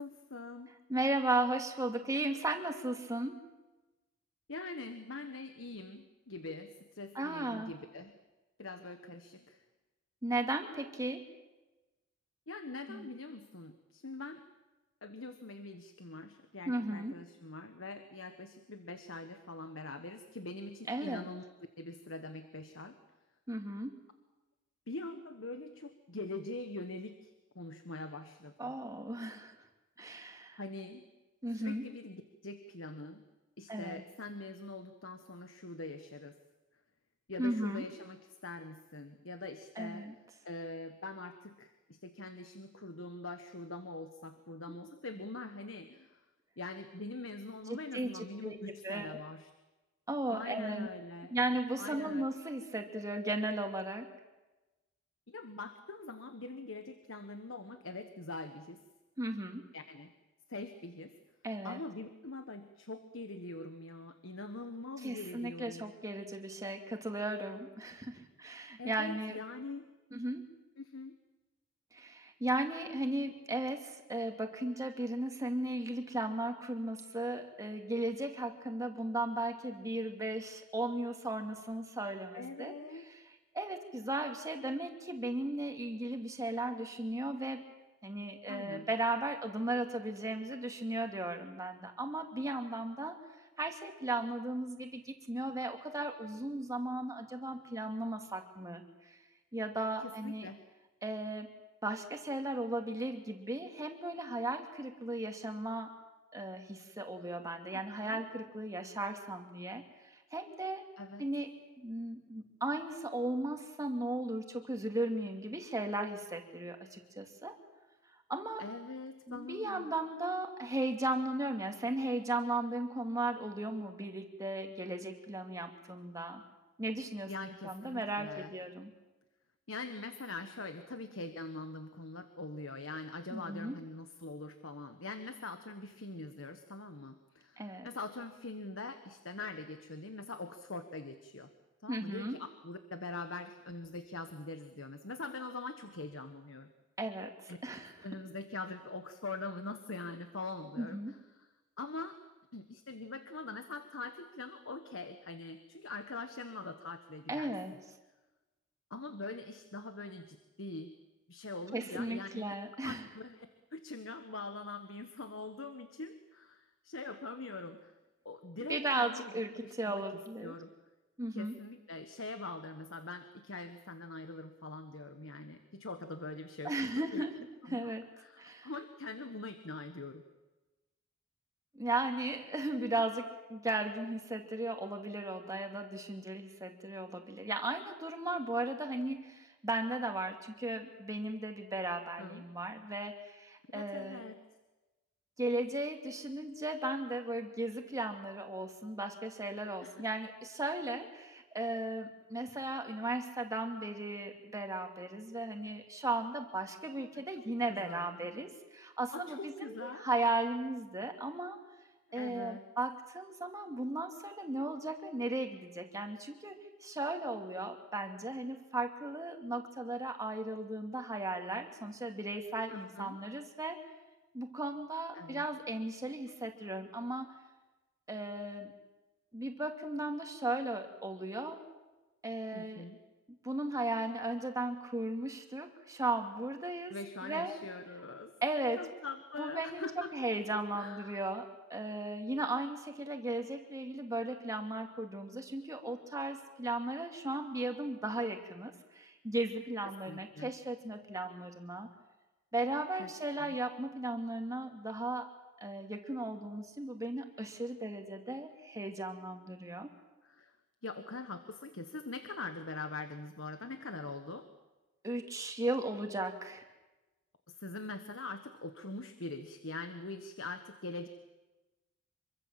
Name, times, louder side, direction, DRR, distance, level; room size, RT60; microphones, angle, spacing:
voice 1, 0.0-0.7 4.5-8.2 8.6-9.6 12.5-14.4 15.0-21.4 21.8-23.0 24.9-28.8 30.6-31.0 31.5-33.2 33.6-36.4 37.3-40.0 40.4-46.2 46.6-49.5 50.3-51.4 51.8-52.3 55.3-58.8 59.7-60.1 60.5-61.1 61.6-65.9 68.8-69.9 70.8-71.1 82.3-83.1 88.5-88.9 100.0-100.6 107.7-108.2 111.0-111.2 118.6-120.0 127.3-128.5 129.7-141.5 141.8-146.7 147.5-147.6 148.0-151.5 151.8-152.2 152.5-157.5 158.9-160.9 161.3-162.5 162.8-168.0 168.2-169.3 169.6-170.1 170.4-170.7 171.3-177.2 177.6-177.9 178.2-180.2 192.2-192.4 193.7-194.4 199.8-200.1 207.1-208.3 209.1-210.1 212.1-212.6 222.7-223.2 225.1-225.4 232.5-233.0 236.9-238.3 238.7-240.1 240.7-241.2 249.8-250.5 253.0-253.1 253.4-253.5 260.2-260.5 260.8-264.5 267.5-271.1, left 3 dB, 85° left, 9 dB, 1.4 m, -43 dB
voice 2, 0.9-3.4 7.1-7.7 10.2-11.3 12.9-13.1 16.7-17.1 20.9-21.3 23.5-24.0 28.6-29.5 30.0-30.6 31.4-31.8 33.7-34.0 37.4-37.9 39.8-40.1 44.7-44.8 47.7-48.6 48.8-49.2 50.1-50.9 51.3-54.1 59.2-59.7 61.4-61.8 65.0-69.4 70.1-70.5 71.9-82.7 83.1-83.2 83.5-87.6 88.0-93.1 93.6-99.2 99.5-100.5 101.0-101.5 101.8-105.9 106.3-109.8 110.3-110.8 111.2-117.5 118.3-118.6 119.3-126.4 126.8-128.9 133.3-133.8 137.6-137.9 141.9-142.4 147.0-147.9 150.8-151.2 157.3-157.7 161.7-163.1 168.7-170.5 171.2-171.6 176.6-177.4 177.7-178.1 178.4-178.7 181.7-194.2 195.4-211.6 212.1-216.6 216.8-223.8 224.3-227.3 228.1-228.7 229.3-231.6 232.2-232.8 233.4-236.9 237.2-237.6 238.4-238.8 239.4-239.8 240.1-251.9 252.5-255.3 255.6-259.9 265.0-266.6, right 1 dB, 15° right, 4 dB, 2.6 m, -36 dB
26.0 x 24.0 x 7.6 m, 1.1 s
head